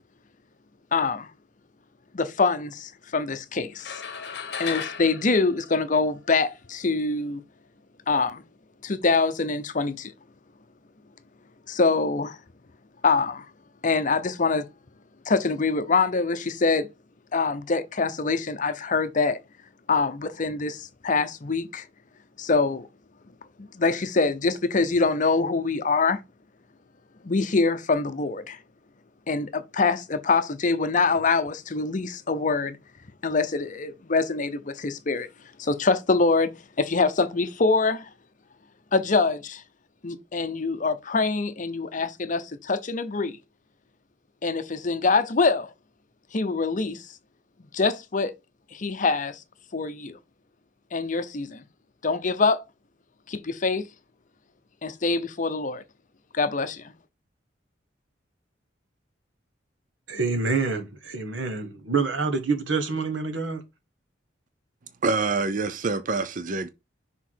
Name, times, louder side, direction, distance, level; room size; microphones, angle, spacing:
voice 1, 0.9-1.3 2.1-4.0 4.6-7.4 8.1-8.4 8.8-10.1 11.7-12.4 13.0-13.5 13.8-14.7 15.3-16.9 17.3-19.4 19.9-21.9 22.4-22.9 23.6-26.2 27.2-28.6 29.3-32.8 33.2-35.3 35.6-36.5 36.8-38.1 38.9-39.6 40.0-43.4 44.4-45.7 46.3-47.0 47.7-48.4 48.7-49.4 49.7-50.2 50.9-51.6 52.0-52.6 53.3-53.9 54.8-55.8 56.3-56.8, left 4 dB, 45° left, 0.7 m, -24 dB
sound 1, 3.8-6.4, left 6 dB, 60° left, 1.0 m, -36 dB
voice 2, 60.1-63.6, right 4 dB, 80° right, 1.3 m, -27 dB
voice 3, 65.0-66.7, right 3 dB, 45° right, 0.5 m, -26 dB
6.2 x 3.7 x 4.6 m
head